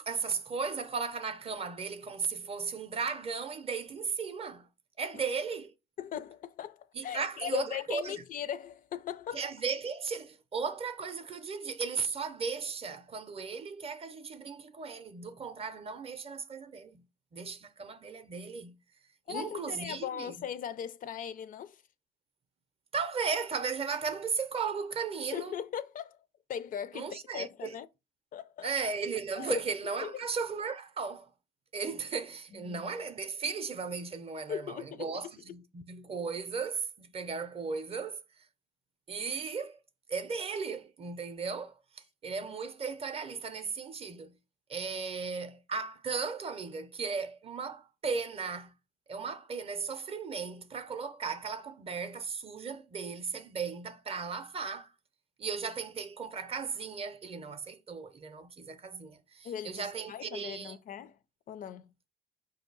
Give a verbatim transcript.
essas coisas, coloca na cama dele como se fosse um dragão e deita em cima. É dele. E, a, e outra quem me tira. Quer ver quem tira. Outra coisa que o Didi, ele só deixa quando ele quer que a gente brinque com ele. Do contrário, não mexa nas coisas dele. Deixa na cama dele, é dele. Será Inclusive, que não seria bom vocês adestrar ele, não? Talvez, talvez levar até no psicólogo canino. Tem pior que não tem sei. Essa, né? É, ele não, porque ele não é um cachorro normal. Ele, ele não é, definitivamente ele não é normal. Ele gosta de, de coisas, de pegar coisas, e é dele, entendeu? Ele é muito territorialista nesse sentido. É, a, tanto, amiga, que é uma pena, é uma pena, é sofrimento para colocar aquela coberta suja dele, sebenta, para lavar. E eu já tentei comprar casinha, ele não aceitou, ele não quis a casinha. Mas ele eu já tentei. Ele não quer ou não?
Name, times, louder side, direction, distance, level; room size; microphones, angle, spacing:
voice 1, 0.0-4.7 5.0-5.7 6.9-8.2 9.3-17.0 17.3-18.8 19.3-20.3 22.9-25.5 26.9-27.7 28.6-31.3 31.7-38.2 39.1-39.8 40.1-44.3 44.7-48.7 49.1-54.9 55.4-60.8, right 5 dB, 30° right, 0.6 m, -36 dB
voice 2, 6.0-9.4 19.3-21.8 25.3-26.2 26.5-27.9 28.3-28.7 29.4-29.6 30.0-30.1 32.5-32.9 34.5-35.3 59.4-61.2 61.5-61.9, left 9 dB, 45° left, 0.4 m, -39 dB
5.0 x 2.7 x 3.9 m
cardioid pair, 120°, 19 cm